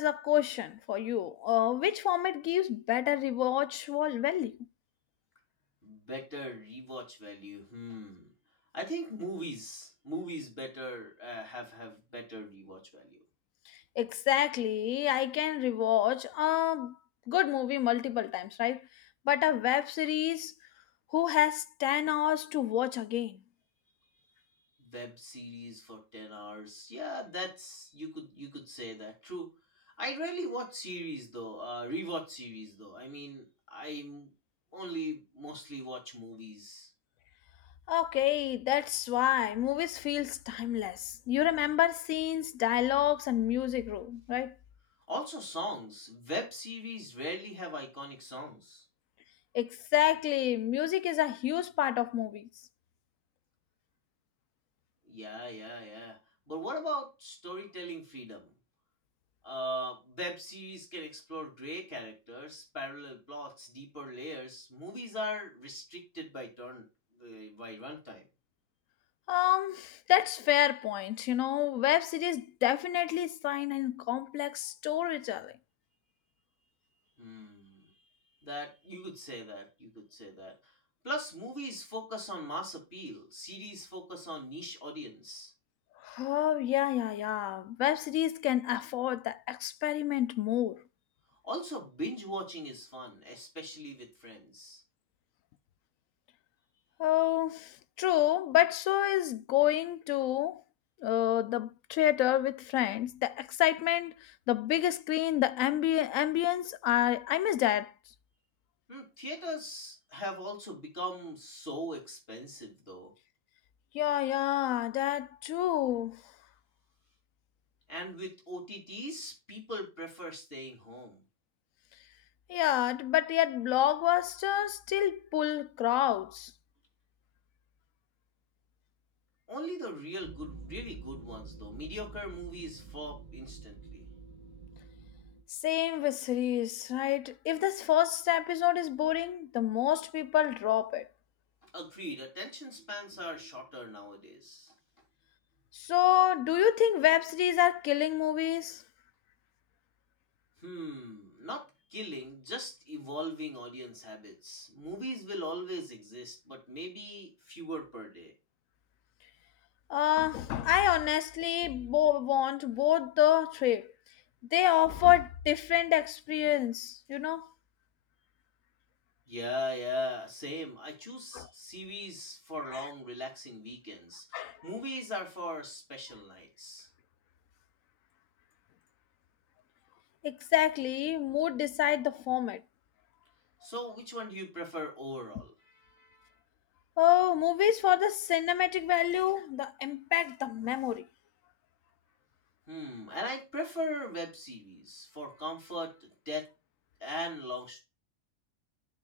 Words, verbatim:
A question for you. Uh, which format gives better rewatch wall value? Better rewatch value. Hmm. I think movies, movies better uh, have have better rewatch value. Exactly. I can rewatch a good movie multiple times, right? But a web series who has ten hours to watch again. Web series for ten hours. Yeah, that's you could you could say that. True. I rarely watch series though. Uh, rewatch series though. I mean, I only mostly watch movies. Okay, that's why movies feels timeless. You remember scenes, dialogues and music room, right? Also songs. Web series rarely have iconic songs. Exactly. Music is a huge part of movies. Yeah, yeah, yeah. But what about storytelling freedom? Uh, web series can explore gray characters, parallel plots, deeper layers. Movies are restricted by turn uh, by runtime. Um, that's fair point. You know, web series definitely sign in complex storytelling. Hmm. That you could say that you could say that. Plus, movies focus on mass appeal. Series focus on niche audience. Oh yeah, yeah, yeah. Web series can afford the experiment more. Also, binge watching is fun, especially with friends. Oh, true, but so is going to uh, the theater with friends. The excitement, the big screen, the ambi- ambience. I I miss that. Hmm, theaters have also become so expensive, though. Yeah, yeah, that too. And with O T Ts, people prefer staying home. Yeah, but yet blockbusters still pull crowds. Only the real good, really good ones, though. Mediocre movies flop instantly. Same with series, right? If the first episode is boring, the most people drop it. Agreed, attention spans are shorter nowadays. So, do you think web series are killing movies? Hmm, not killing, just evolving audience habits. Movies will always exist, but maybe fewer per day. Uh, I honestly bo- want both the three. They offer different experience, you know. Yeah, yeah, same. I choose series for long, relaxing weekends. Movies are for special nights. Exactly, mood decide the format. So, which one do you prefer overall? Oh, movies for the cinematic value, the impact, the memory. Hmm, and I prefer web series for comfort, depth, and long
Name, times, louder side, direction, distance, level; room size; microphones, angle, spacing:
voice 1, 0.0-4.6 14.0-16.9 17.3-18.8 19.3-20.5 21.1-23.4 37.9-44.5 49.5-52.5 69.3-75.5 86.0-90.8 97.0-100.6 101.0-107.9 113.9-116.2 122.5-126.5 135.6-141.1 145.7-148.8 159.9-163.9 164.5-167.5 171.3-171.5 174.3-174.6 180.2-182.6 187.0-191.0, left 13 dB, 70° left, 1.0 m, -28 dB
voice 2, 5.8-8.3 8.7-13.2 24.8-29.5 30.0-34.3 34.7-36.9 45.1-48.8 55.1-56.2 56.5-58.5 59.4-66.8 67.1-68.2 77.2-77.9 78.4-80.7 81.0-85.5 91.4-94.8 108.9-113.1 117.9-121.2 129.5-134.1 141.6-144.7 150.6-151.6 151.9-158.3 169.3-176.9 183.6-186.3 192.7-196.5 197.0-197.8, equal, 40° left, 2.8 m, -40 dB
sound 1, 130.2-135.4, right 5 dB, 40° right, 0.9 m, -47 dB
12.0 x 6.4 x 2.3 m
omnidirectional pair, 1.5 m